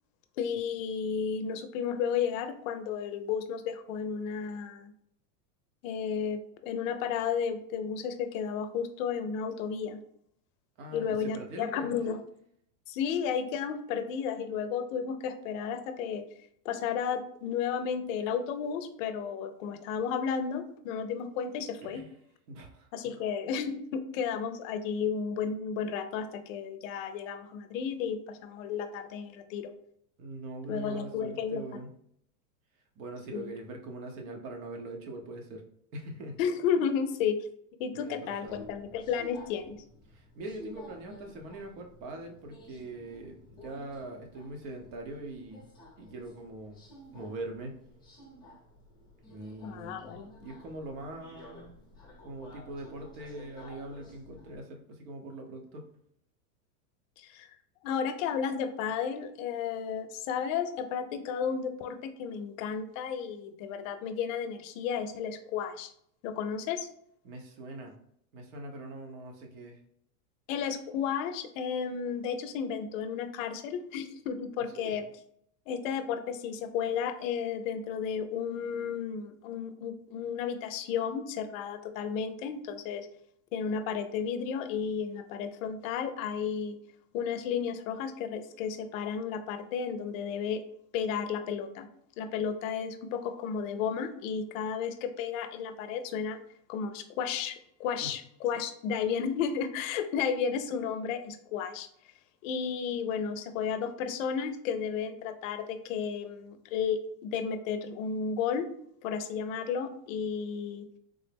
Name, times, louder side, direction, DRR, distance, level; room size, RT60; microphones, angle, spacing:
voice 1, 0.4-4.9 5.8-10.0 10.9-12.2 12.9-16.2 16.6-22.0 22.9-29.7 30.7-31.6 33.3-33.5 36.4-37.4 37.8-39.8 49.6-50.3 57.2-57.6 57.8-65.9 66.2-66.9 70.5-75.0 75.7-83.1 83.5-86.8 87.1-90.6 90.9-91.9 92.2-96.4 96.7-101.9 102.4-108.6 109.0-110.9, left 7 dB, 60° left, 9 dB, 0.5 m, -33 dB
voice 2, 10.8-12.0 21.8-22.1 22.5-22.9 30.2-31.9 33.0-35.6 35.9-36.4 37.9-38.6 40.1-45.6 46.0-46.8 47.1-47.8 49.3-51.7 52.2-55.9 67.2-67.9 68.3-69.8 74.7-75.0 98.0-98.1, right 2 dB, 60° right, 3 dB, 0.9 m, -42 dB
Subway metro underground, 38.4-54.6, left 1 dB, 10° left, 0.7 m, -53 dB
3.6 x 2.0 x 3.3 m, 0.69 s
supercardioid pair, 125°, 46 cm